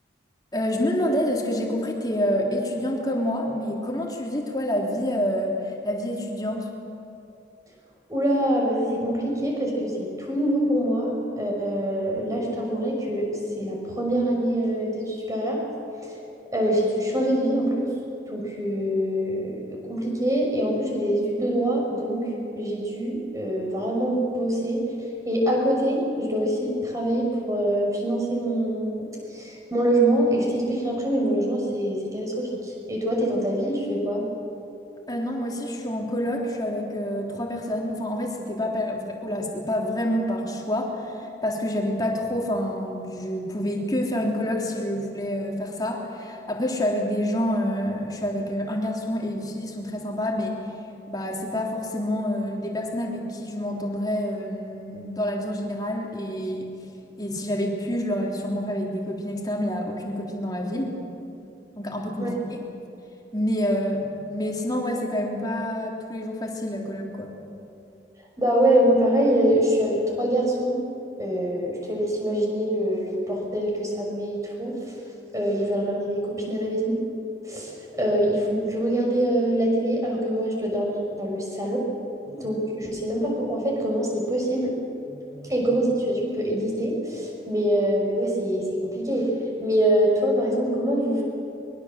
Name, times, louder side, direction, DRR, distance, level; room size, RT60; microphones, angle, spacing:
voice 1, 0.5-6.7 35.1-50.6 51.1-56.7 57.2-61.0 61.7-62.6 63.3-67.3 82.4-82.5 85.1-85.5, left 1 dB, 20° left, -1 dB, 3.5 m, -28 dB
voice 2, 8.1-15.6 16.0-16.2 16.5-17.9 18.3-22.3 22.5-24.8 25.3-34.2 62.2-62.3 68.4-70.8 71.2-74.8 75.3-77.0 77.4-81.9 82.3-84.7 85.4-89.3 89.6-91.2, right 1 dB, 20° right, -1 dB, 5.7 m, -24 dB
24.0 x 22.0 x 7.6 m, 2.7 s
head